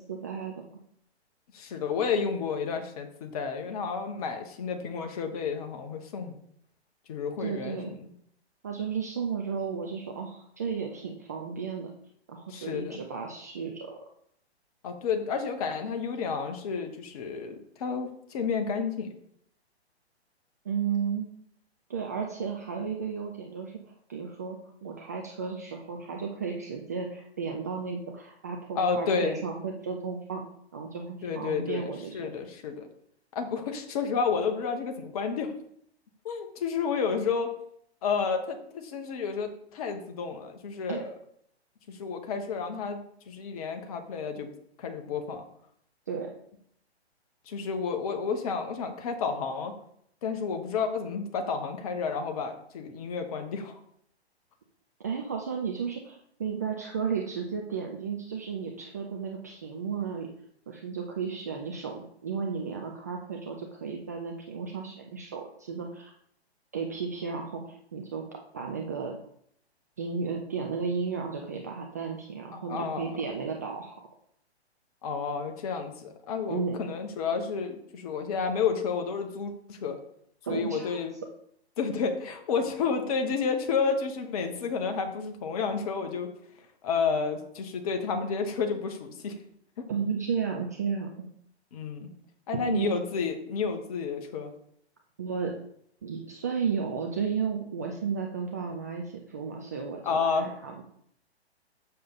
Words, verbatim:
自带的吗？是的，我也用过一段时间自带，因为它好像买新的苹果设备，它好像会送，就是会对对对，员什么的。他就是送了之后，我就说哦，这也挺方便的，然后就一直是的，把它续着了。哦对，而且我感觉它优点好像是就是它界面干净。嗯，对，而且还有一个优点就是，比如说我开车的时候，它就可以直接连到那个 Apple 哦 CarPlay 上，对会自动放，然后就很对对方便，对，我就觉得。是的，是的。哎，不过说实话，我都不知道这个怎么关掉。就是我有时候，呃，它它甚至有时候太自动了，就是就是我开车，然后它就是一连 CarPlay 的就开始播放。对，就是我我我想我想开导航，但是我不知道怎么把导航开着，然后把这个音乐关掉。哎，好像你就是可以在车里直接点进去，就是你车的那个屏幕那里，不是你就可以选你手，因为你连了 CarPlay 之后，就可以在那屏幕上选你手机的 A P P，然后你就把把那个音乐点那个音乐，然后就可以把它暂停，然后你就可以点那个导航。哦，这样子啊，我可嗯，能主要是就是我现在没有车，我都是租车，所以哦，这样我对，子。对对，我就对这些车，就是每次可能还不是同辆车，我就呃，就是对他们这些车就不熟悉。哦，这样这样。嗯，哎，那你有自己你有自己的车？我也算有，就因为我现在跟爸爸妈妈一起住嘛，所以我就开啊？他们。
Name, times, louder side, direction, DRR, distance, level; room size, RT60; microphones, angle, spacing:
voice 1, 0.1-0.5 7.4-7.9 8.6-11.9 12.3-14.0 20.6-21.3 21.9-30.4 30.7-32.3 40.9-41.0 46.1-46.3 55.0-60.3 60.7-66.1 66.7-69.2 70.0-74.0 76.5-76.8 80.4-81.0 89.9-91.3 92.5-92.9 95.2-95.6 96.0-100.8, right 6 dB, 15° right, 0 dB, 0.4 m, -33 dB
voice 2, 1.5-6.3 7.1-8.0 12.5-13.0 14.8-19.1 28.7-29.4 31.2-32.9 33.3-35.5 36.2-37.5 38.0-41.1 41.9-44.5 44.8-45.4 47.5-49.7 50.2-53.8 72.5-73.0 75.0-80.0 80.5-81.1 81.8-86.3 86.8-89.3 91.7-92.1 92.5-94.5 100.0-100.5, left 5 dB, 35° left, 5 dB, 1.2 m, -31 dB
6.8 x 6.7 x 4.0 m, 0.69 s
figure-of-eight pair, 120°, 33 cm